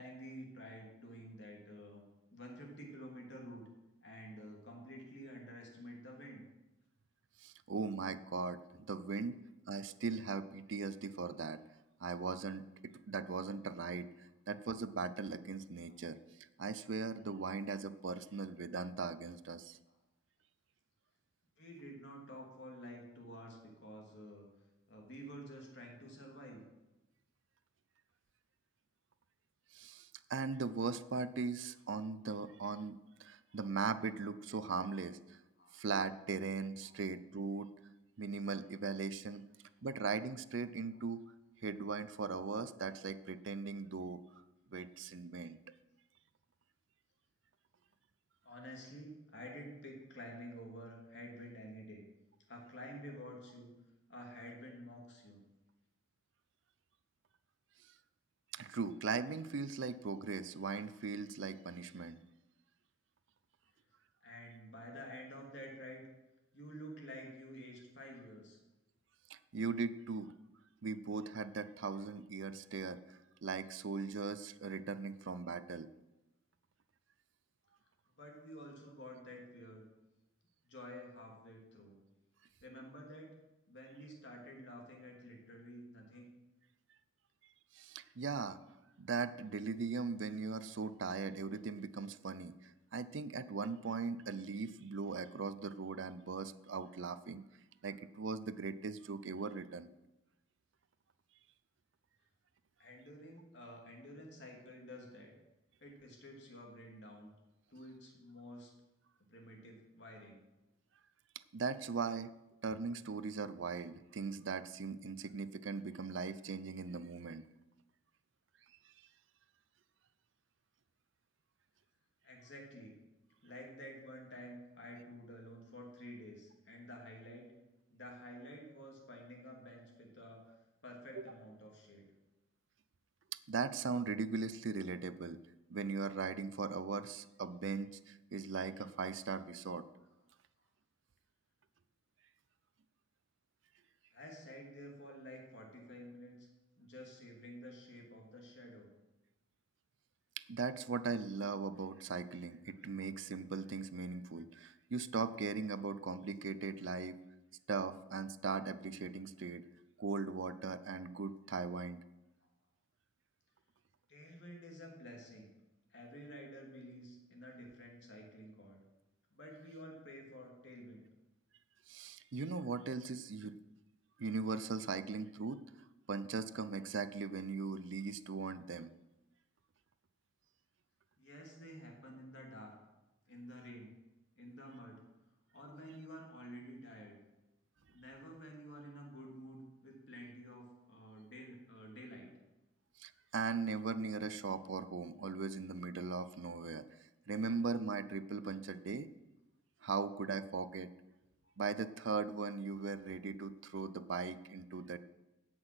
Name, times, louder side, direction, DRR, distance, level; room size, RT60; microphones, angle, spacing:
voice 1, 0.0-2.0 2.3-3.7 4.0-6.4 15.9-16.0 21.6-24.5 24.9-26.7 33.5-33.6 35.6-35.7 36.8-36.9 48.4-52.0 52.5-53.7 54.1-55.4 64.2-66.0 66.5-68.6 78.2-79.8 80.6-82.0 82.6-83.3 83.7-86.3 102.8-105.3 105.8-107.3 107.7-108.7 109.3-110.4 122.2-123.0 123.4-127.5 127.9-130.4 130.8-132.1 144.1-146.5 146.8-148.9 164.1-165.5 165.9-168.8 169.3-171.0 181.2-182.7 183.3-183.9 184.3-185.0 185.5-187.2 187.9-192.3, equal, 65° left, 0 dB, 2.7 m, -51 dB
voice 2, 7.4-9.4 9.7-11.6 12.0-14.1 14.5-16.2 16.6-19.8 29.7-35.4 35.7-37.7 38.2-39.4 39.8-41.2 41.6-44.2 44.7-45.6 58.5-62.2 69.3-70.3 70.8-73.0 73.4-75.9 87.7-88.6 89.0-97.4 97.8-99.9 111.5-112.3 112.6-117.4 131.1-131.2 133.5-135.4 135.7-139.8 150.4-157.2 157.7-159.6 160.0-162.0 171.9-173.5 174.2-175.6 176.1-178.9 193.0-196.8 197.3-199.1 199.8-200.9 201.6-205.0, right 4 dB, 75° right, 14 dB, 0.5 m, -39 dB
16.5 x 6.1 x 6.1 m, 0.99 s
head